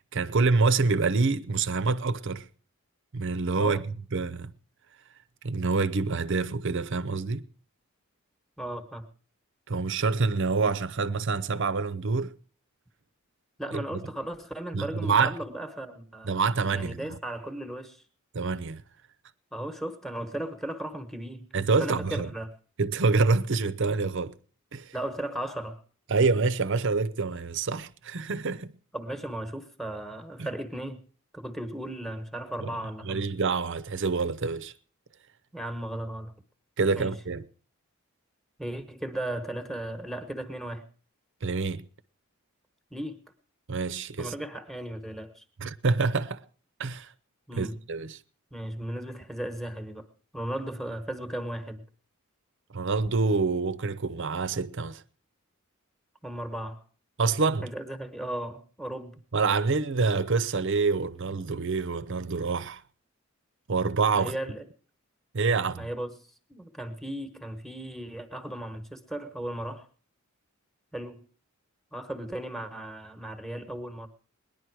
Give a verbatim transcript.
كان كل المواسم بيبقى ليه مساهمات اكتر من اللي هو اه يجيب ان هو يجيب اهداف وكده، فاهم قصدي؟ اه اه. فهو مش شرط ان هو عشان خد مثلا سبعة بالون دور. لا ما انا قلت خلاص فاهم، انت لا راجل ده معاه، متألق بقى ف ده معاه يعني تمانية. دايس على كل الوش. تمانية. اهو شفت، انا قلت لك قلت لك رقم كبير، انت بس قلت انا عشرة، فاكر. انت ما جربتش من تمانية خالص. لا قلت لك عشرة. ايوه ماشي، عشرة ده تمانية صح. طب ماشي، ما اشوف آه، فرق اتنين، انت كنت بتقول مش عارف اربعة ولا ماليش خمسة. دعوة، هتحسب غلط يا باشا. يا عم غلط غلط. كده كام ماشي. كام؟ ايه كده تلاتة، لا كده اتنين واحد. لمين؟ ليك. ماشي انا اسم. راجل حقاني ما تقلقش. اسم مم. يا باشا. ماشي، بمناسبة الحذاء الذهبي بقى، رونالدو ف- فاز بكام واحد؟ رونالدو ممكن يكون معاه ستة مثلا. هم أربعة. اصلا. حذاء ذهبي اه أوروبي. ما عاملين قصة ليه ورونالدو ايه ورونالدو راح واربعة ما وخ... هي ال- ايه يا ما عم؟ هي بص، كان في كان في أخده مع مانشستر أول ما راح. حلو. وأخده تاني مع مع الريال أول مرة.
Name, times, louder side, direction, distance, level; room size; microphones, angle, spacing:
voice 1, 0.1-2.5 3.1-4.5 5.4-7.4 9.7-12.3 14.7-15.3 16.2-17.0 18.3-18.8 21.5-22.3 22.8-24.3 24.7-24.9 26.1-28.7 32.6-32.7 33.0-34.7 36.8-37.4 41.4-41.8 43.7-44.3 45.6-46.4 46.8-47.1 47.5-48.2 52.7-55.0 57.2-57.7 59.3-62.8 63.7-64.3 65.3-65.9, right 4 dB, 55° right, 0.7 m, -26 dB
voice 2, 8.6-9.0 13.6-16.3 16.7-18.0 19.5-21.4 21.8-22.5 24.9-25.8 28.9-31.0 31.3-33.3 35.5-36.3 36.9-37.1 38.6-40.8 42.9-43.2 44.2-45.4 47.5-47.8 48.5-50.1 50.3-51.8 56.2-56.8 57.6-59.2 64.1-64.6 65.8-66.2 66.5-69.9 70.9-71.2 71.9-74.1, right 1 dB, ahead, 1.2 m, -36 dB
19.5 x 11.0 x 4.7 m
head